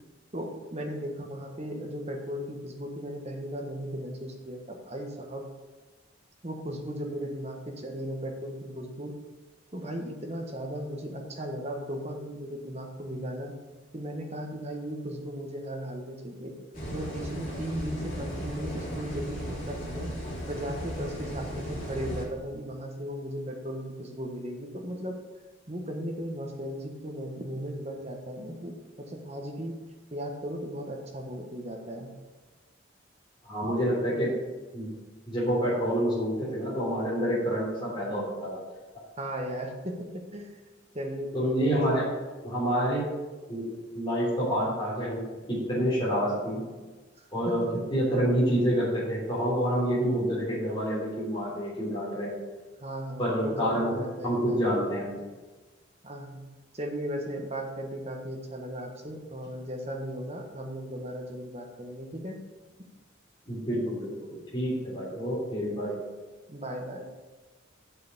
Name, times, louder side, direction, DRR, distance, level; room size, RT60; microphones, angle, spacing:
voice 1, 0.3-5.4 6.4-9.1 9.7-13.5 13.9-16.5 16.9-20.1 20.5-25.2 25.7-29.7 30.1-32.1 39.2-40.5 40.9-42.0 47.4-48.2 52.8-54.6 56.0-56.4 56.7-62.4 66.5-67.0, equal, 30° right, 1 dB, 1.4 m, -36 dB
sound 1, 16.7-22.2, equal, 40° left, 3.1 m, -36 dB
voice 2, 33.4-34.3 34.7-34.9 35.3-38.5 41.3-42.1 42.4-43.0 43.5-43.6 43.9-46.6 47.3-52.3 53.2-54.0 54.2-55.2 63.4-65.9, equal, 25° left, -9 dB, 3.4 m, -28 dB
7.9 x 6.7 x 6.8 m, 1.2 s
head